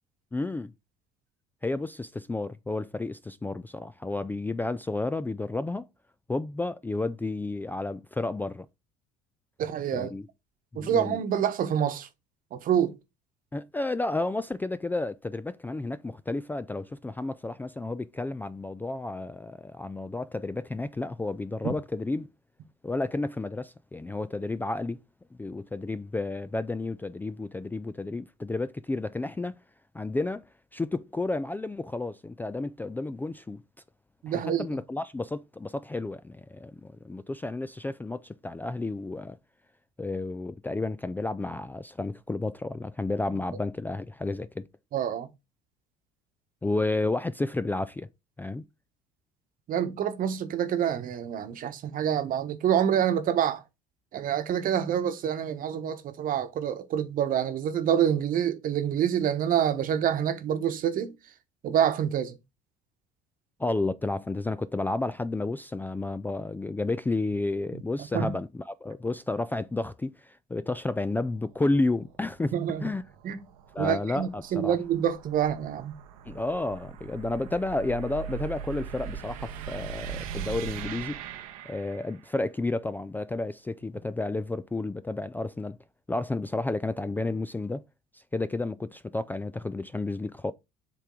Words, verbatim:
امم هي بص، استثمار، هو الفريق استثمار بصراحة. هو بيجيب عيال صغيرة بيدربها، هوبا يودي على فرق بره. دي حقيقة. فاهمني؟ المفروض عموما ده اللي يحصل في مصر، المفروض. آه لا، هو مصر كده كده التدريبات كمان هناك مختلفة. انت لو شفت محمد صلاح مثلا وهو بيتكلم عن موضوع آه عن موضوع التدريبات هناك، لا هو بيدربك تدريب ولا كأنك في مدرسة. يعني هو تدريب عقلي ب- وتدريب آه، بدني وتدريب وتدريب وتدريب تدريبات كتير. لكن احنا عندنا شوت الكورة يا معلم وخلاص، انت ادام انت قدام الجون شوت. دي احنا حتى ما حقيقة. بنطلعش بساط بساط حلوة يعني. المطوشة يعني، أنا لسه شايف الماتش بتاع الاهلي و- وتقريبا كان بيلعب مع سيراميكا كليوباترا، ولا كان بيلعب مع بنك الاهلي، حاجة زي كده. اه اه. وواحد صفر بالعافية، فاهم؟ لا الكورة في مصر كده كده يعني، يعني مش أحسن حاجة يعني. طول عمري أنا بتابع، يعني كده كده أهلاوي، بس يعني معظم الوقت بتابع كرة كرة بره، يعني بالذات الدوري الإنجليزي الإنجليزي لأن أنا بشجع هناك برضو السيتي، وبلعب فانتازي. الله، بتلعب فانتزي؟ انا كنت بلعبها لحد ما بص ما, ما ب- جابت لي بص هبل. بص رفعت ضغطي، بقيت اشرب عناب كل يوم. لا فلا أقسم بالله بصراحه. بالضغط فعلا يا عم. اه بجد انا بتابع يعني، بدا- بتابع كل الفرق بصراحه في في الدوري الانجليزي. آه، الفرق الكبيره طبعا، بتابع السيتي، بتابع ليفربول، بتابع الارسنال. الارسنال بصراحه اللي كانت عجباني الموسم ده، بس كده كده ما كنتش متوقع ان هي تاخد الشامبيونز ليج خالص.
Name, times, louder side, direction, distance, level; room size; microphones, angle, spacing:
voice 1, 0.3-0.7 1.6-5.9 6.3-8.7 9.9-10.3 10.7-11.2 13.5-22.3 22.8-25.0 25.3-29.6 29.9-30.4 30.7-33.6 34.3-39.4 40.0-44.7 46.6-48.1 48.4-48.7 63.6-72.5 72.8-73.0 73.7-74.8 76.3-81.2 81.7-85.8 86.1-87.8 88.1-90.5, left 2 dB, 10° left, 0.3 m, -31 dB
voice 2, 9.6-10.1 10.8-12.1 12.5-12.9 21.6-21.7 34.2-34.7 44.9-45.3 49.7-53.6 54.1-61.1 61.6-62.4 67.7-67.8 68.1-68.3 72.5-72.8 73.2-73.4 73.8-75.9, right 9 dB, 55° right, 1.1 m, -27 dB
sound 1, 71.0-82.4, right 8 dB, 90° right, 0.9 m, -41 dB
7.4 x 3.4 x 3.7 m
supercardioid pair, 80°, 17 cm